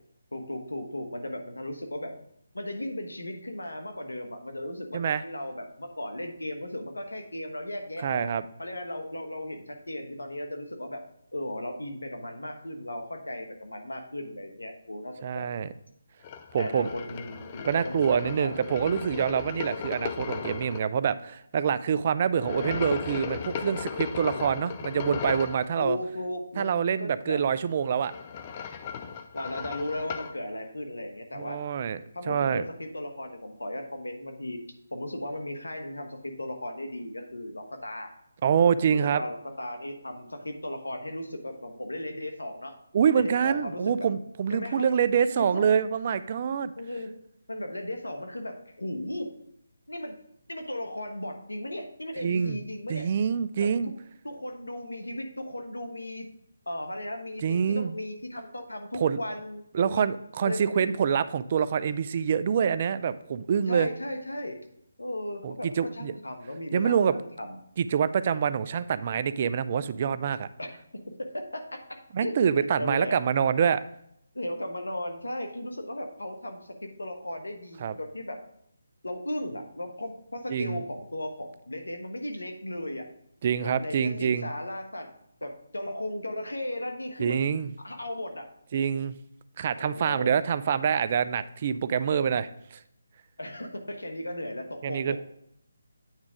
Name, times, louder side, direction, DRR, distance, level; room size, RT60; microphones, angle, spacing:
voice 1, 0.3-2.1 2.5-8.3 8.6-11.0 11.3-15.6 16.6-18.5 22.3-22.9 25.8-27.4 29.3-31.6 32.1-34.6 34.9-38.1 38.8-42.7 43.1-44.1 44.5-44.9 45.2-45.9 46.8-47.1 47.5-49.3 49.9-50.2 50.5-53.1 53.6-53.7 54.2-56.3 56.7-60.1 60.4-60.9 63.7-64.6 65.0-67.6 70.6-70.7 71.3-73.2 74.3-78.4 79.0-83.1 83.6-85.1 85.4-87.4 87.8-88.4 89.7-90.3 93.4-95.2, left 1 dB, 90° left, 5 dB, 1.3 m, -36 dB
voice 2, 8.0-8.4 15.2-15.7 16.5-16.9 17.6-26.0 26.6-28.1 31.4-32.0 32.3-32.6 38.4-39.2 42.9-46.7 52.2-52.6 52.9-53.9 57.4-57.9 59.0-59.2 59.7-63.9 65.4-66.1 66.7-67.1 67.8-70.5 72.1-73.8 77.8-77.9 80.5-80.8 83.4-84.5 87.2-87.7 88.7-89.1 89.6-92.5 94.8-95.2, right 7 dB, 35° right, 14 dB, 0.3 m, -26 dB
sound 1, 16.2-20.8 22.4-25.6 27.8-30.3, left 7 dB, 25° left, 0.5 m, -36 dB
8.9 x 3.6 x 4.8 m, 0.74 s
figure-of-eight pair, 155°, 0 cm